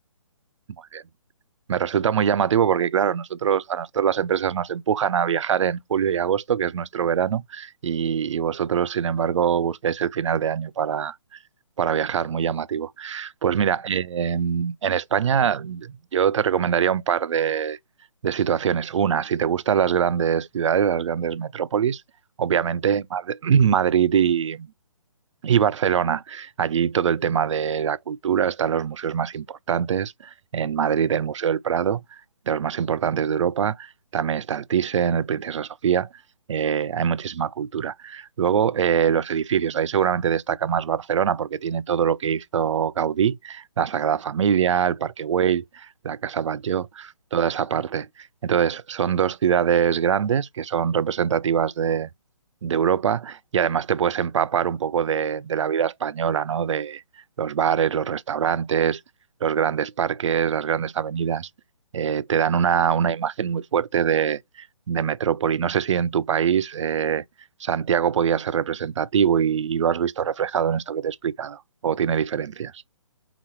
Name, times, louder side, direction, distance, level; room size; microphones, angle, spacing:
voice 1, 1.7-11.2 11.8-17.8 18.2-22.0 22.4-24.7 25.4-32.0 32.5-36.1 36.5-48.1 48.4-52.1 52.6-57.0 57.4-59.0 59.4-61.5 61.9-67.2 67.6-72.7, right 8 dB, 65° right, 0.4 m, -23 dB
4.0 x 3.7 x 2.9 m
figure-of-eight pair, 140°, 17 cm